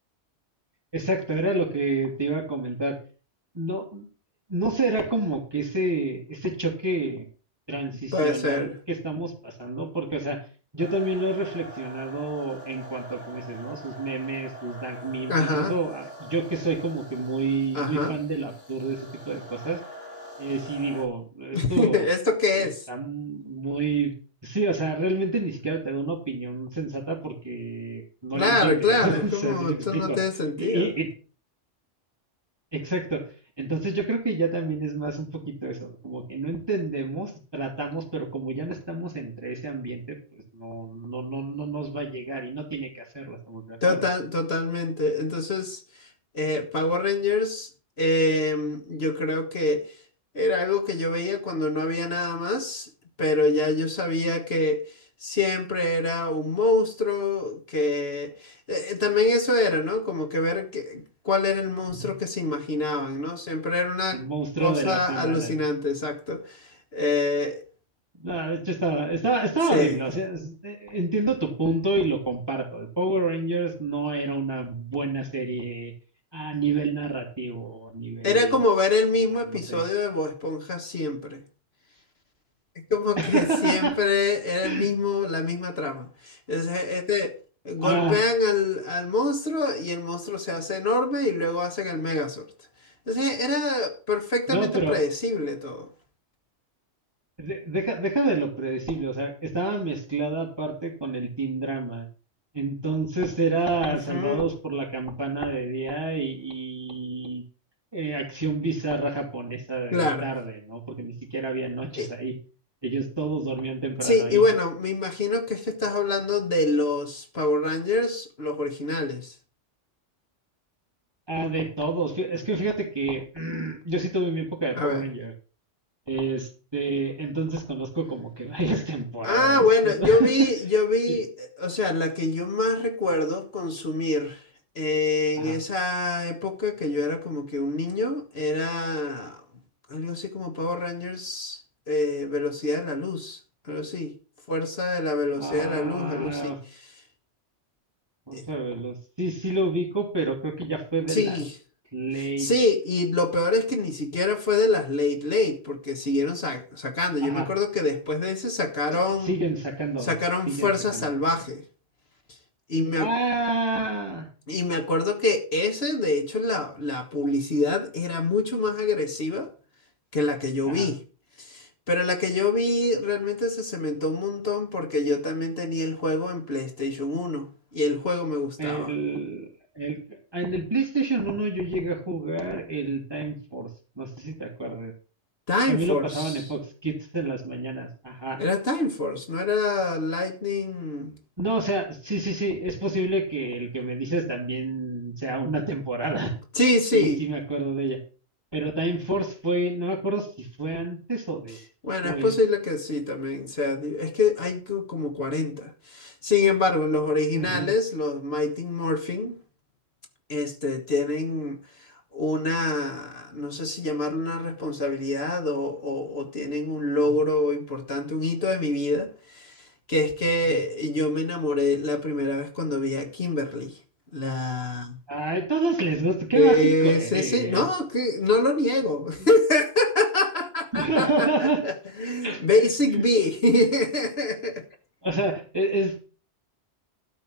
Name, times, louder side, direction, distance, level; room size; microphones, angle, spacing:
voice 1, 0.9-3.0 3.5-4.1 4.5-7.2 7.7-10.4 10.7-19.8 20.4-22.1 22.6-24.1 24.4-30.2 30.6-31.1 32.7-33.3 33.6-40.2 40.5-44.0 61.9-62.1 64.1-65.6 68.2-75.9 76.3-78.5 79.5-79.8 83.2-84.0 84.6-84.9 87.8-88.2 94.5-95.0 97.4-102.1 102.5-107.4 107.9-112.4 112.8-114.4 121.3-125.3 126.1-130.5 131.1-131.2 135.4-135.5 145.4-146.6 148.3-151.4 151.9-152.5 157.2-157.5 159.2-160.2 160.5-161.0 163.0-164.3 170.7-170.9 178.6-179.5 179.7-183.7 184.0-184.9 185.7-188.4 191.4-196.3 196.9-198.0 198.5-201.6 202.0-202.3 207.3-207.7 220.4-220.6 225.1-226.6 226.8-227.7 229.2-229.3 230.7-231.7 232.2-233.0 233.5-233.7 235.0-236.0, right 2 dB, 20° right, 3.0 m, -28 dB
voice 2, 8.1-8.8 15.3-15.7 17.7-18.1 21.5-22.8 28.3-30.9 43.8-45.8 46.3-47.7 48.0-49.9 50.4-52.9 53.2-54.9 55.2-64.2 64.6-66.6 66.9-67.6 69.7-70.0 78.2-81.4 82.9-87.3 87.7-92.5 93.1-95.9 103.9-104.5 109.9-110.3 112.0-112.1 114.0-119.3 124.8-125.0 129.2-134.4 134.8-139.4 139.9-141.6 141.9-143.4 143.7-144.1 144.5-146.5 148.3-148.4 151.1-151.6 152.4-159.3 160.0-161.6 162.7-163.1 164.5-169.5 170.1-171.0 171.4-178.9 185.5-186.4 188.4-191.1 196.6-197.2 201.8-209.4 210.3-211.6 212.1-219.1 219.3-219.5 219.9-223.7 224.1-225.0 226.3-231.7 232.0-234.6, left 2 dB, 60° left, 1.8 m, -25 dB
sound 1, 10.8-21.0, right 1 dB, 75° left, 6.1 m, -43 dB
12.5 x 5.4 x 7.4 m
omnidirectional pair, 1.2 m